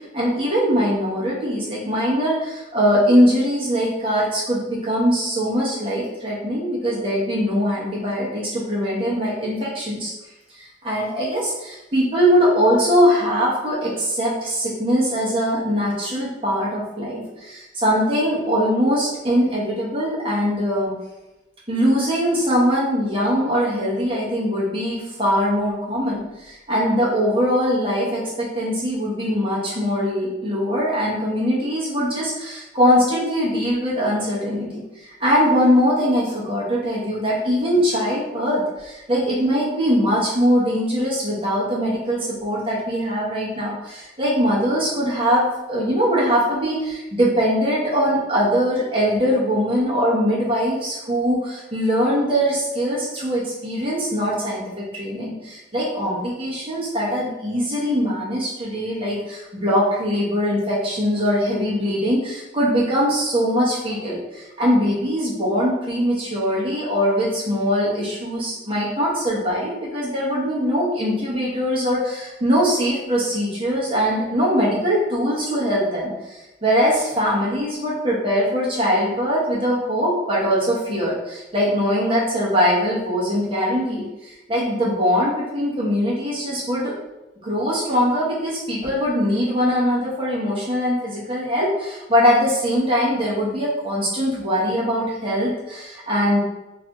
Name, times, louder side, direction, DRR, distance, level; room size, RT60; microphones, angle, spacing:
voice 1, 0.1-10.1 10.5-20.9 21.7-86.9 87.4-96.4, equal, 30° right, -6 dB, 1.1 m, -21 dB
3.3 x 2.7 x 3.6 m, 1.0 s
head